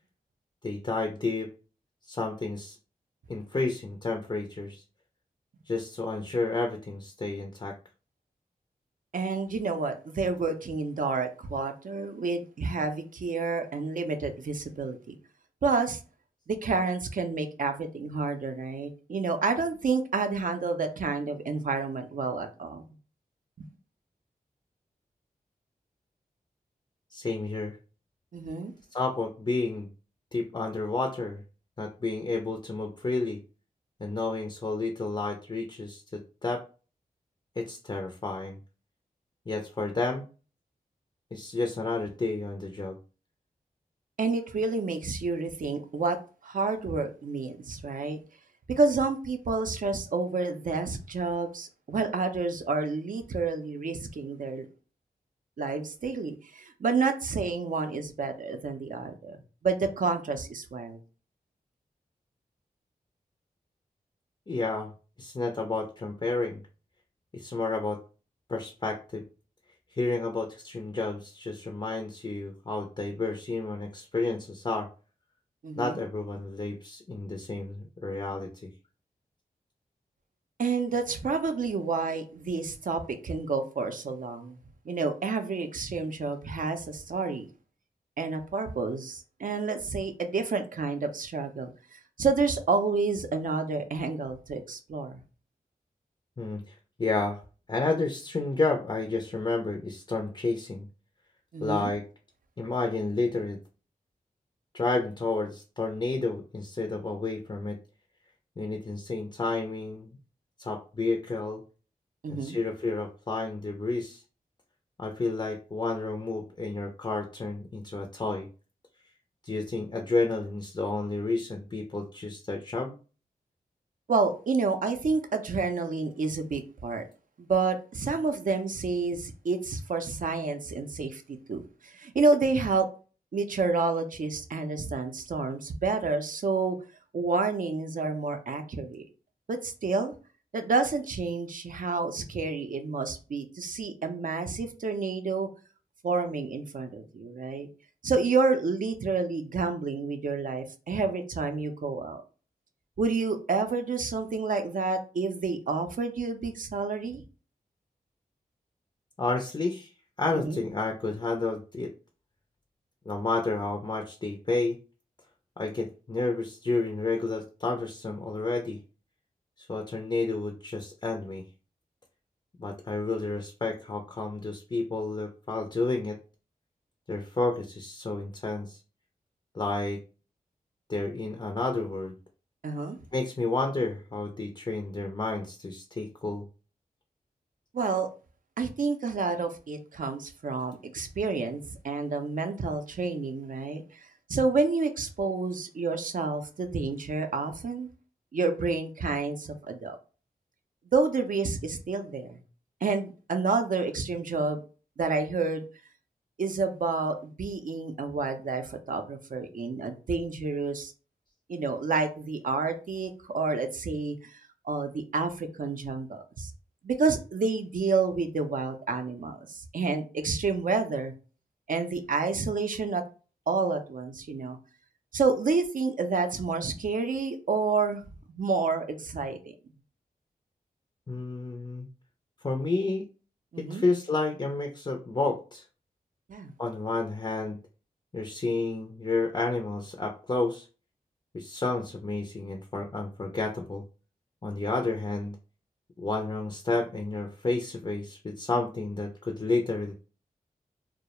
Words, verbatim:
They dive deep, something's increasing temperatures, just to ensure everything stay intact. And you know what? They're working in dark water with heavy gear and limited visibility. Plus, the currents can make everything harder, right? You know, I don't think I'd handle that kind of environment well at all. Same here. Mm-hmm. The top of being deep underwater, not being able to move freely, and knowing so little light reaches the depth, it's terrifying. Yet for them, it's just another day on the job. And it really makes you rethink what hard work means, right? Because some people stress over desk jobs while others are literally risking their lives daily. But not saying one is better than the other, but the contrast is wild. Yeah, it's not about comparing, it's more about perspective. Hearing about extreme jobs just reminds you how diverse human experiences are. Not Mhm. everyone lives in the same reality. And that's probably why this topic can go for so long. You know, every extreme job has a story and a purpose, and let's say a different kind of struggle. So there's always another angle to explore. Hmm. Yeah, another extreme job I just remembered is storm chasing. Mm-hmm. Like, imagine literally driving towards tornado instead of away from it. You need insane timing, top vehicle, and Mm-hmm. zero fear of flying debris. I feel like one wrong move and your car turned into a toy. Do you think adrenaline is the only reason people choose that job? Well, you know, I think adrenaline is a big part, but some of them says it's for science and safety too. You know, they help meteorologists understand storms better, so warnings are more accurate. But still, that doesn't change how scary it must be to see a massive tornado forming in front of you, right? So you're literally gambling with your life every time you go out. Would you ever do something like that if they offered you a big salary? Honestly, I don't Mm-hmm. think I could handle it no matter how much they pay. I get nervous during regular thunderstorm already, so a tornado would just end me. But I really respect how calm those people look while doing it. Their focus is so intense, like they're in another world. Uh-huh. Makes me wonder how they train their minds to stay cool. Well, I think a lot of it comes from experience and uh, mental training, right? So when you expose yourself to danger often, your brain kinds of adapt, though the risk is still there. And another extreme job that I heard is about being a wildlife photographer in a dangerous, you know, like the Arctic or let's say uh, the African jungles. Because they deal with the wild animals and extreme weather and the isolation at all at once, you know. So do you think that's more scary or more exciting? Hmm, for me, it Mm-hmm. feels like a mix of both. Yeah. On one hand, you're seeing rare animals up close, which sounds amazing and for unforgettable. On the other hand, one wrong step and you're face to face with something that could literally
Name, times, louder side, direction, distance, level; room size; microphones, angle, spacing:
voice 1, 0.6-1.5 2.1-2.8 3.3-4.8 5.7-7.7 27.1-27.8 28.9-29.9 30.3-31.4 31.8-33.4 34.0-36.6 37.6-38.6 39.5-40.3 41.3-43.0 64.5-64.9 65.2-66.6 67.3-68.0 68.5-69.2 69.9-74.9 75.8-78.7 96.4-97.4 97.7-100.9 101.6-102.1 102.6-103.6 104.7-107.8 108.6-110.1 110.6-111.6 112.3-114.2 115.0-118.5 119.4-122.9 159.2-159.9 160.2-161.9 163.1-164.8 165.6-168.8 169.6-171.4 172.6-176.2 177.1-178.8 179.5-180.0 180.9-182.1 183.1-186.5 231.1-231.9 232.4-233.1 233.6-235.6 236.6-237.6 238.1-240.7 241.3-243.8 244.4-245.4 246.0-249.9, left 3 dB, 30° left, 0.4 m, -31 dB
voice 2, 9.1-15.2 15.6-16.0 16.5-22.8 23.6-23.7 28.3-28.7 44.2-48.2 48.7-54.7 55.6-59.4 59.6-61.0 75.6-76.0 80.6-84.6 84.9-87.5 88.2-95.2 101.5-101.9 112.2-112.6 124.1-127.0 127.4-132.9 133.3-136.8 137.1-139.1 139.5-140.1 140.5-145.5 146.0-147.7 148.0-152.2 153.0-157.2 160.3-160.6 182.6-183.0 187.7-188.1 188.6-194.0 194.3-197.9 198.3-200.0 200.9-202.4 202.8-204.6 205.0-205.6 206.4-210.9 211.5-214.4 214.6-216.5 216.8-221.1 221.7-223.0 223.5-224.6 225.1-228.0 228.3-229.5 233.5-233.8 236.3-236.5, right 4 dB, 60° right, 0.5 m, -29 dB
2.3 x 2.0 x 2.9 m
cardioid pair, 40°, 16 cm